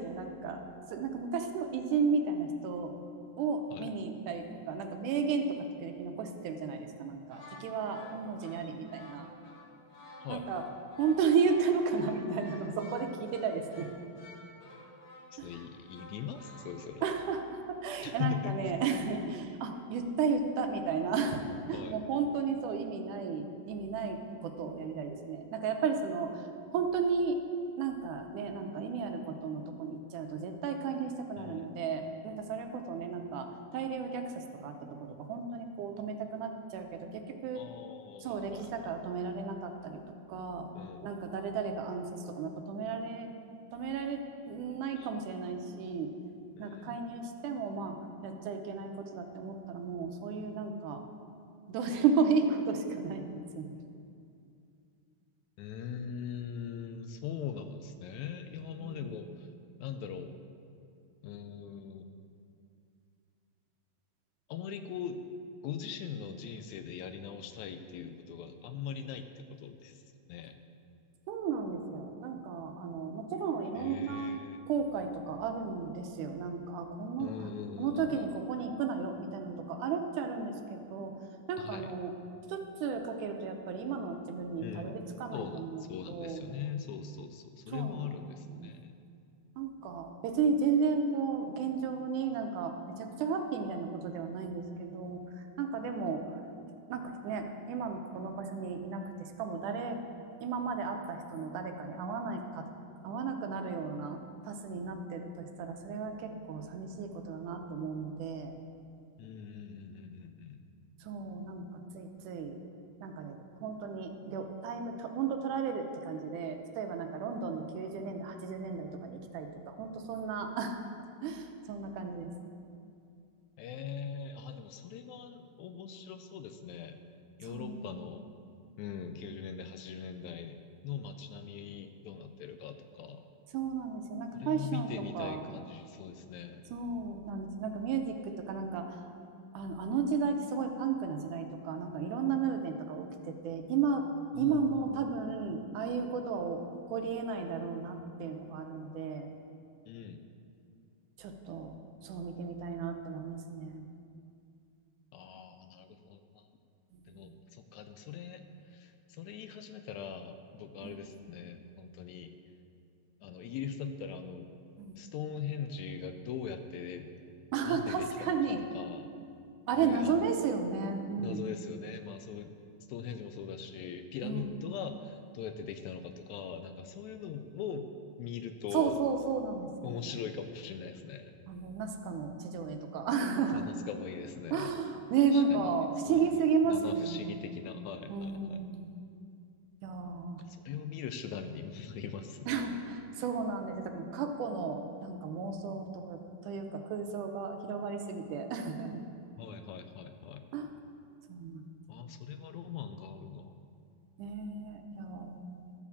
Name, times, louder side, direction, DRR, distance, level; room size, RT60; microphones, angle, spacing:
voice 1, 0.0-2.9 3.4-9.3 10.3-10.6 11.0-13.9 15.4-15.5 17.0-27.4 27.8-37.6 38.2-40.0 40.3-40.7 41.0-43.3 43.7-44.2 44.5-46.1 46.6-51.0 51.7-53.8 58.8-59.2 71.3-74.4 74.7-81.1 81.5-82.1 82.5-86.5 87.7-88.8 89.6-96.2 96.9-100.0 100.4-102.7 103.0-108.6 111.0-112.6 113.0-120.8 121.2-122.3 127.4-127.9 133.5-135.4 136.7-139.0 139.5-144.1 144.4-146.6 146.9-149.3 151.2-151.7 152.0-153.8 156.9-157.4 160.8-160.9 164.8-165.0 167.5-168.6 169.7-171.4 174.2-174.6 178.7-179.7 180.0-180.1 181.5-183.7 184.5-187.5 188.1-188.9 189.8-190.4 192.5-199.0 200.5-200.7 201.3-201.6 204.2-205.8, right 5 dB, 85° right, 5 dB, 2.3 m, -34 dB
sound 1, 7.2-16.8, left 1 dB, 50° left, 2.7 m, -52 dB
voice 2, 15.3-17.1 18.0-18.6 21.7-21.9 31.4-31.7 37.5-38.9 40.7-41.1 45.0-45.1 46.5-47.0 55.6-59.5 59.8-60.4 61.2-62.1 64.5-65.2 65.6-70.0 70.3-70.6 73.8-74.6 77.2-78.3 81.6-81.9 84.6-85.0 85.3-88.9 109.2-110.6 123.6-127.0 127.4-128.2 128.8-130.6 130.8-133.2 134.3-136.7 144.3-145.3 149.9-150.2 155.1-156.5 157.1-162.3 163.2-164.5 164.9-167.1 167.7-168.4 168.7-169.1 169.7-170.4 171.2-172.5 172.9-177.8 178.2-178.9 179.8-181.3 183.5-184.7 185.3-185.7 186.1-188.6 190.5-192.4 199.4-200.5 201.9-203.5, left 7 dB, 80° left, 8 dB, 1.8 m, -41 dB
13.0 x 4.7 x 7.0 m, 2.4 s
omnidirectional pair, 3.5 m